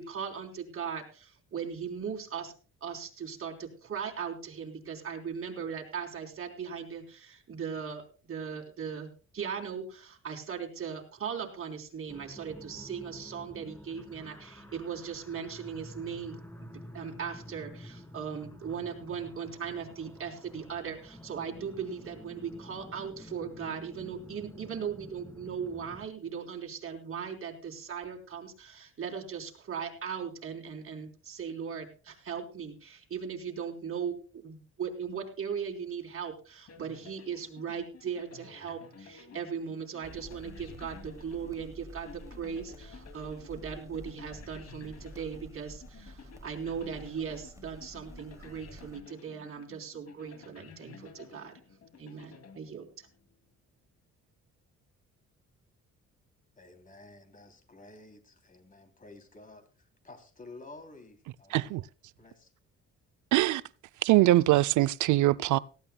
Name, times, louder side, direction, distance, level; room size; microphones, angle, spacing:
voice 1, 0.0-2.5 2.8-16.7 16.9-51.5 52.0-53.1, right 7 dB, 45° right, 3.6 m, -38 dB
sound 1, 12.1-26.1, left 1 dB, 5° left, 1.9 m, -49 dB
sound 2, 36.7-53.2, left 5 dB, 55° left, 2.6 m, -53 dB
sound 3, 40.0-49.0, right 1 dB, 10° right, 1.2 m, -49 dB
voice 2, 56.6-61.8 62.2-62.5, left 2 dB, 25° left, 3.1 m, -52 dB
voice 3, 61.5-61.8 63.3-63.6 64.0-65.6, right 16 dB, 75° right, 0.5 m, -23 dB
18.0 x 15.0 x 2.3 m
cardioid pair, 90°, 30 cm